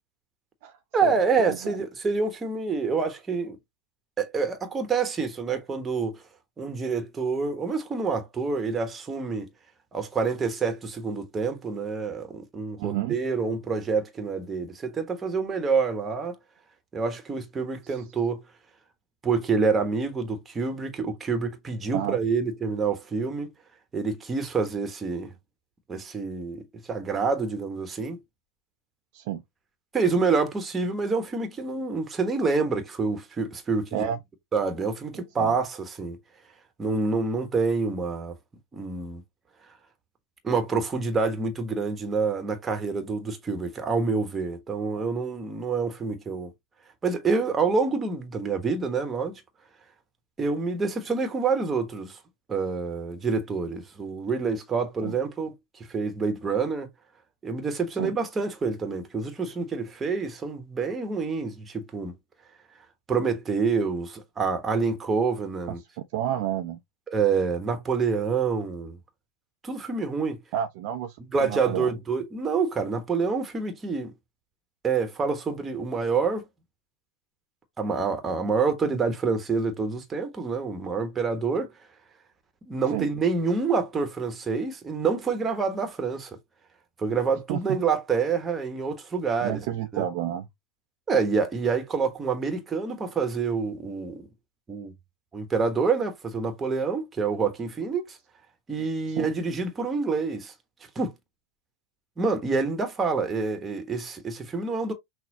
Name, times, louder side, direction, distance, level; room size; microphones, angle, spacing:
voice 1, 0.9-3.6 4.2-6.2 6.6-9.5 9.9-16.4 16.9-18.4 19.2-23.5 23.9-25.3 25.9-28.2 29.9-34.1 34.5-36.2 36.8-38.4 38.7-39.2 40.4-46.5 47.0-49.4 50.4-52.2 52.5-55.5 55.9-56.9 57.4-62.1 63.1-65.8 67.1-69.0 69.6-70.4 71.3-74.1 74.8-76.4 77.8-81.7 82.7-86.4 87.0-89.7 89.9-90.0 91.1-94.2 94.7-94.9 95.3-98.2 98.7-100.5 100.9-101.1 102.2-104.9, right 4 dB, 15° right, 1.1 m, -27 dB
voice 2, 12.8-13.2 21.9-22.2 29.1-29.4 33.9-34.2 35.4-35.6 55.0-55.1 58.0-58.1 66.1-66.8 70.5-71.9 82.9-83.1 87.5-87.8 89.4-90.5 99.2-99.3, right 11 dB, 45° right, 0.5 m, -30 dB
5.9 x 2.2 x 2.7 m
figure-of-eight pair, 90°, 0 cm